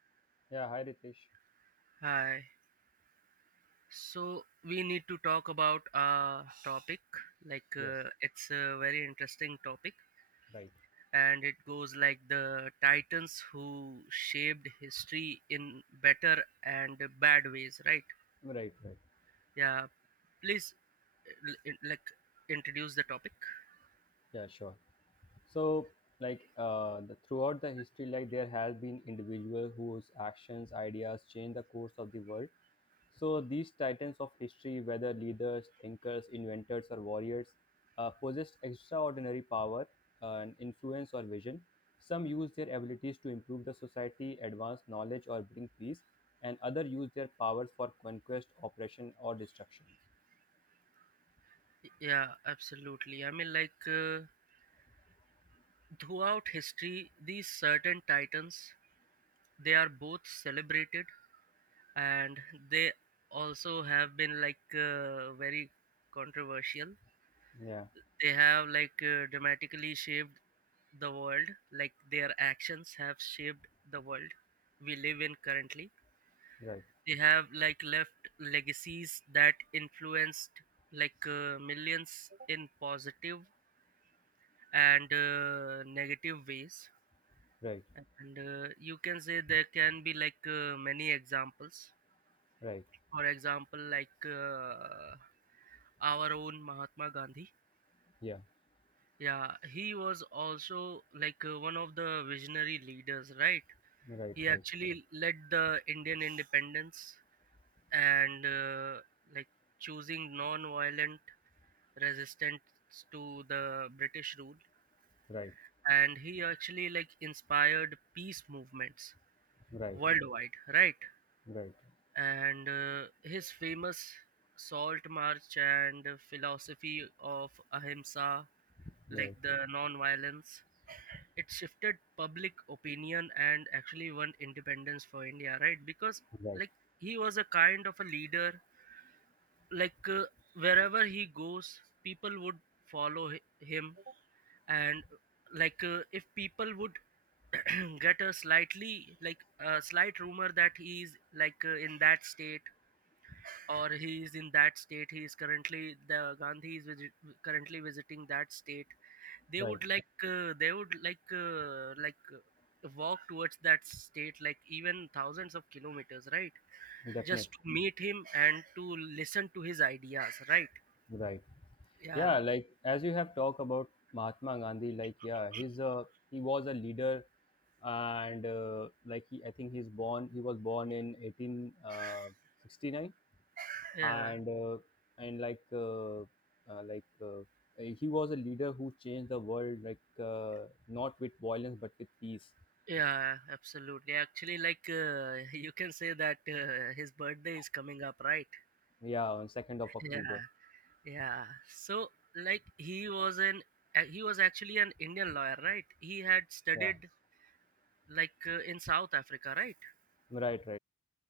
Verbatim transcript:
Yeah, hi Ritesh. Hi. So we need to talk about a topic like Yes, uh, it's a very interesting topic, right. and it goes like the titans who shaped history in better and bad ways, right? Right, right. Yeah. Please uh, l- like introduce the topic. Yeah, sure. So, like, uh, the, throughout the history, like, there has been individual whose actions, ideas change the course of the world. So, these titans of history, whether leaders, thinkers, inventors, or warriors, uh, possessed extraordinary power, uh, and influence, or vision. Some use their abilities to improve the society, advance knowledge, or bring peace, and others use their powers for conquest, oppression, or destruction. Yeah, absolutely. I mean like uh, throughout history these certain titans, they are both celebrated, and they also have been like uh, very controversial. Yeah, They have like uh, dramatically shaped the world, like their actions have shaped the world we live in currently. right. They have like left legacies that influenced like uh, millions in positive and uh, negative ways. Right, And uh, you can say there can be like uh, many examples. right, For example, like uh, our own Mahatma Gandhi. yeah, Yeah, he was also like uh, one of the visionary leaders, right? right, He right, actually led the Indian independence, and uh, like choosing non-violent resistance to the British rule. right, And he actually like inspired peace movements right, worldwide, right? right, And uh, his famous salt march and philosophy of ahimsa, like right, the non-violence, it shifted public opinion and actually won independence for India, right? Because right, like he was a kind of a leader, like uh, wherever he goes people would follow hi- him. And like uh, if people would get a slightly like a slight rumor that he's like uh, in that state, or he is in that state, he is currently the Gandhi is visit, currently visiting that state, they right, would like uh, they would like uh, like uh, walk towards that state like even thousands of kilometers, right? Just definitely, to meet him and to listen to his ideas, right? right. Yeah, Yeah. like as you have talked about Mahatma Gandhi, like yeah, he's a he was a leader, and uh, like he, I think he's born. He was born in eighteen sixty-nine, Yeah. and uh, and like uh, uh, like uh, he was a leader who changed the world, like uh, not with violence but with peace. Yeah, absolutely. Actually, like uh, you can say that uh, his birthday is coming up, right? Yeah, on second of October. Yeah, yeah. So, like, he was an uh, he was actually an Indian lawyer, right? He had Yeah, studied like uh, in South Africa, right? right, right.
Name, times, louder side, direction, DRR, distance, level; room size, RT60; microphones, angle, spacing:
voice 1, 0.5-1.1 7.8-7.9 10.5-10.7 18.4-19.0 24.3-24.7 25.5-25.9 26.2-32.5 33.2-37.4 38.0-39.9 40.2-41.6 42.1-46.0 46.4-49.5 67.5-67.9 76.6-76.8 87.6-87.8 92.6-92.8 98.2-98.4 104.1-104.6 115.3-115.5 119.7-120.0 121.5-121.7 129.1-129.3 136.4-136.6 159.6-159.8 167.0-167.4 171.1-171.4 172.1-173.9 174.1-177.3 177.8-182.3 182.8-183.1 184.0-184.8 185.2-186.3 186.7-187.4 187.8-191.9 192.2-192.4 199.0-200.4 206.8-206.9 210.3-210.8, left 3 dB, 25° left, 0.7 m, -38 dB
voice 2, 2.0-2.5 3.9-9.8 11.1-18.0 19.6-19.9 20.4-20.7 21.3-22.1 22.5-23.6 52.0-54.3 56.0-58.7 59.6-61.2 62.0-62.9 63.3-65.7 66.1-67.0 68.2-70.3 70.9-73.6 73.9-74.3 74.8-75.9 76.4-76.6 77.1-78.1 78.4-80.5 80.9-83.4 84.7-86.9 88.0-91.9 93.1-95.3 95.7-97.5 99.2-103.6 104.4-107.2 107.9-109.0 109.3-109.4 109.8-111.2 112.0-112.6 112.9-114.6 115.6-119.1 119.9-121.1 122.1-124.2 124.6-128.5 129.1-130.6 130.9-136.2 136.5-136.7 137.0-139.1 139.7-140.3 140.5-142.6 142.9-144.1 144.7-145.0 145.5-146.9 147.5-152.6 153.2-162.4 162.8-170.7 172.0-172.4 175.3-175.6 181.9-182.3 183.6-184.4 192.9-198.6 199.9-200.7 201.0-203.6 203.9-207.0 208.1-209.9, right 8 dB, 40° right, 0.8 m, -35 dB
open air
head